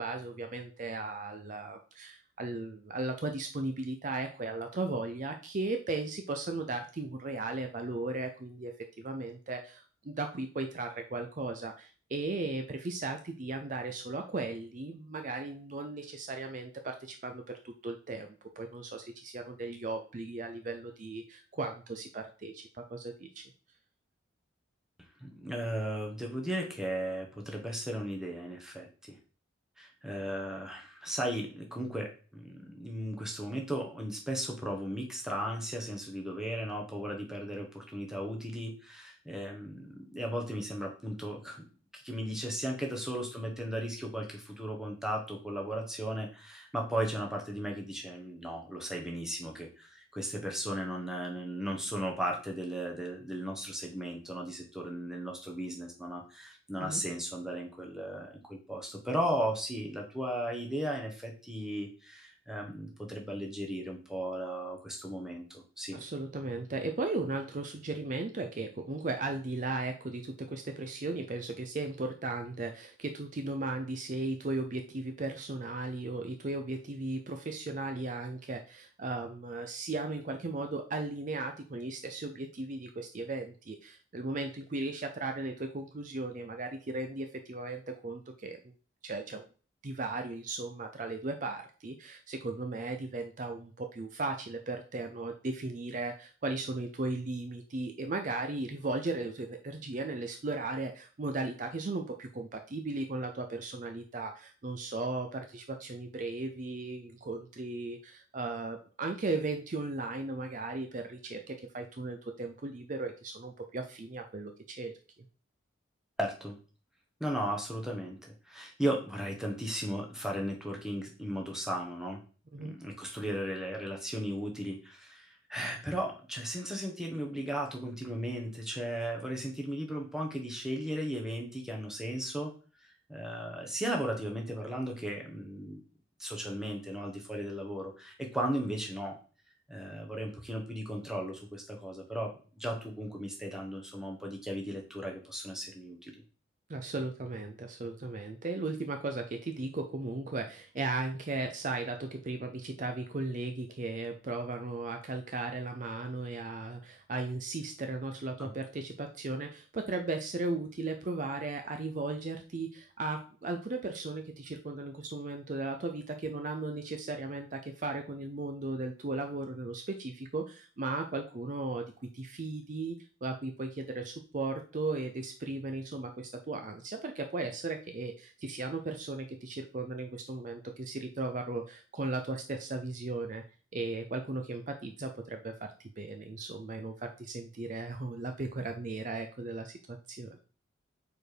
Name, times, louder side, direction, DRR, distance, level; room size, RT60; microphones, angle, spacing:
voice 1, 0.0-8.7 9.0-18.3 18.6-23.4 56.8-57.0 65.9-88.7 89.0-89.4 89.8-114.9 122.5-122.8 146.7-183.4 183.7-190.4, right 2 dB, 40° right, 6 dB, 0.5 m, -36 dB
voice 2, 25.2-29.2 29.8-41.7 41.9-66.0 116.2-116.6 117.2-122.2 122.6-132.5 132.8-135.8 136.2-139.1 139.7-146.1 158.4-158.5, right 1 dB, 5° right, 0 dB, 1.1 m, -36 dB
4.5 x 4.4 x 4.9 m, 0.38 s
head